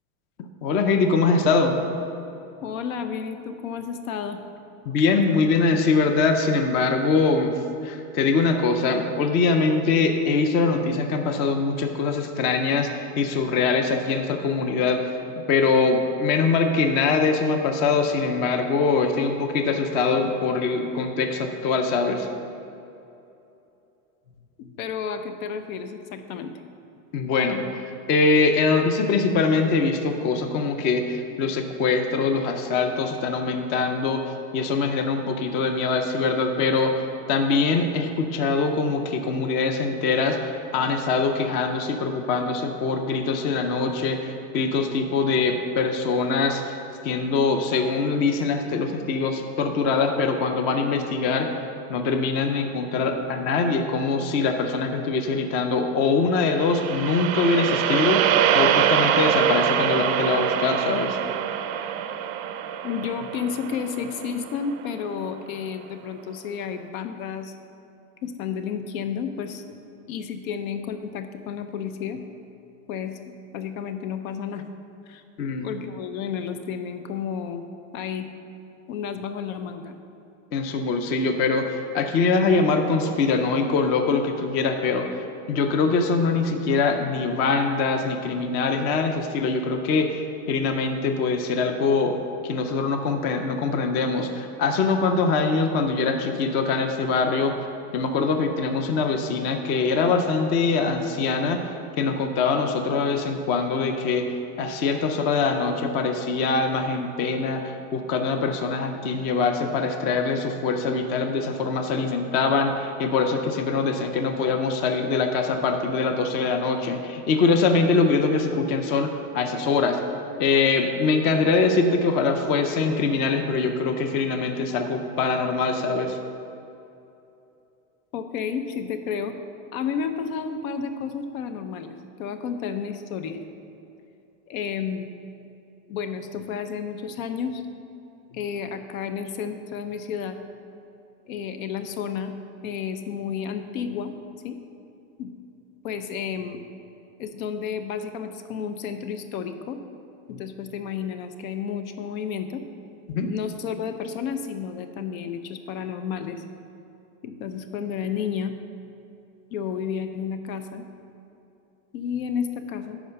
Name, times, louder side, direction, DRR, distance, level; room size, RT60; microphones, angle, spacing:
voice 1, 0.6-1.8 4.9-7.5 7.8-15.0 15.5-22.3 27.1-27.6 28.1-34.2 34.5-46.8 47.0-51.5 51.9-58.2 58.5-61.2 75.4-75.7 80.5-85.1 85.5-92.1 92.4-97.5 97.9-101.7 102.0-120.0 120.4-126.2 153.1-153.2, left 4 dB, 25° left, 6 dB, 0.3 m, -23 dB
voice 2, 2.6-4.4 15.7-15.9 24.6-26.5 62.8-67.5 68.2-69.6 70.1-72.2 72.9-73.2 73.5-74.6 75.1-75.2 75.6-77.6 77.9-78.3 78.9-79.9 128.1-129.3 129.7-133.5 134.5-135.1 135.9-137.6 138.3-140.4 141.3-142.4 142.6-144.1 144.4-144.6 145.2-145.3 145.8-146.6 147.2-149.8 150.3-152.6 153.2-156.4 157.2-158.5 159.5-160.8 161.9-163.0, left 7 dB, 85° left, 8 dB, 0.9 m, -31 dB
sound 1, 56.5-64.8, right 10 dB, 45° right, 0.4 m, -24 dB
11.0 x 4.6 x 6.7 m, 2.8 s
supercardioid pair, 170°, 40 cm